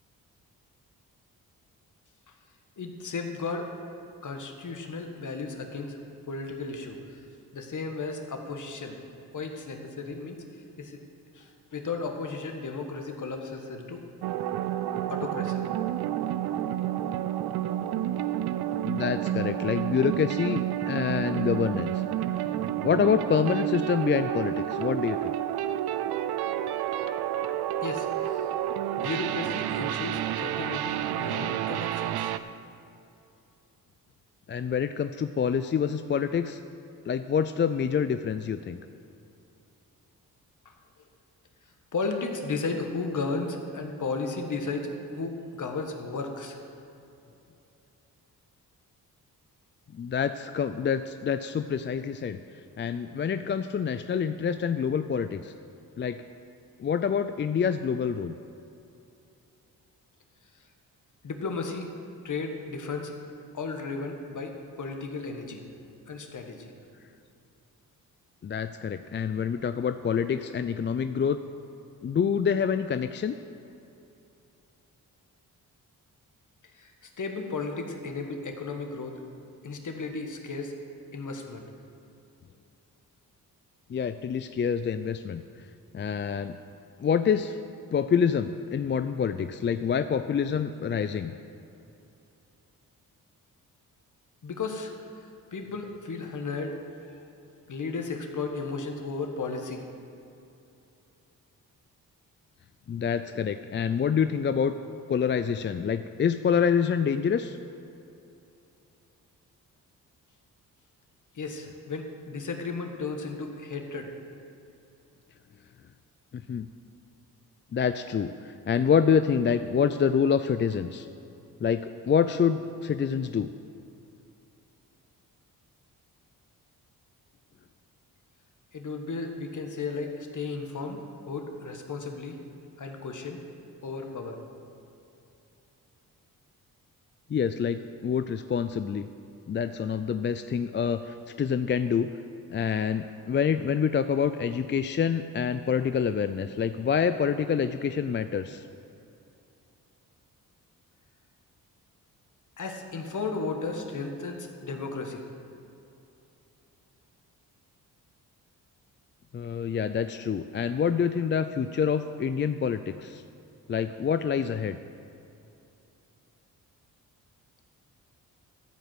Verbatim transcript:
It safeguards constitutional values against political issue. The same as opposition. Why it's necessary means is without opposition, democracy collapses into autocracy. That's correct, like bureaucracy and governance. What about permanent system behind politics? What do you think? Yes, bureaucracy ensures continuity beyond elections. And when it comes to policy versus politics, like what's the major difference you think? Politics decide who governs and policy decides who governs works. That's co- that's that's so precisely said. And when it comes to national interest and global politics, like what about India's global role? Diplomacy, trade, defense, all driven by political energy and strategy. That's correct. And when we talk about politics and economic growth, do they have any connection? Stable politics enable economic growth, instability scares investment. Yeah, it really scares the investment. And what is populism in modern politics? Like why populism rising? Because people feel unheard, leaders exploit emotions over policy. That's correct. And what do you think about polarization? Like is polarization dangerous? Yes, when disagreement turns into hatred. Mhm. That's true. And what do you think? Like, what's the role of citizens? Like, what should citizens do? It would be, we can say, like stay informed, vote responsibly, and question over power. Yes, like vote responsibly. That's one of the best thing a citizen can do. And when it when we talk about education and political awareness, like why political education matters. As informed voters strengthens democracy. Uh, yeah, that's true. And what do you think the future of Indian politics? Like what lies ahead?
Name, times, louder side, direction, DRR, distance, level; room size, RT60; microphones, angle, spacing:
voice 1, 2.8-3.7 4.2-6.0 6.3-7.2 7.5-9.0 9.3-10.4 10.8-11.0 11.3-14.0 15.1-15.6 27.8-28.5 29.0-32.3 40.6-40.7 41.9-46.6 61.2-61.9 62.2-63.1 63.5-65.6 66.1-66.7 76.7-79.2 79.6-80.7 81.1-81.6 94.4-94.9 95.5-96.8 97.0-97.2 97.7-99.8 111.3-114.1 128.7-131.0 131.3-132.4 132.8-133.4 133.8-134.4 152.6-155.2, left 4 dB, 50° left, 4 dB, 1.5 m, -34 dB
sound 1, 14.2-32.4, right 12 dB, 80° right, 0.5 m, -30 dB
voice 2, 18.8-21.9 22.3-22.4 22.8-25.3 34.5-36.6 37.1-38.8 49.9-52.4 52.8-55.5 56.0-56.2 56.8-58.3 68.4-71.4 72.0-73.4 83.9-85.4 85.9-86.6 87.0-87.6 87.9-91.3 102.9-104.7 105.1-107.6 116.3-116.7 117.7-121.1 121.6-123.5 137.3-139.1 139.5-142.1 142.5-148.6 159.3-163.2 163.7-164.8, left 7 dB, 30° left, 10 dB, 0.4 m, -27 dB
13.0 x 5.0 x 8.1 m, 2.8 s
cardioid pair, 60°, 38 cm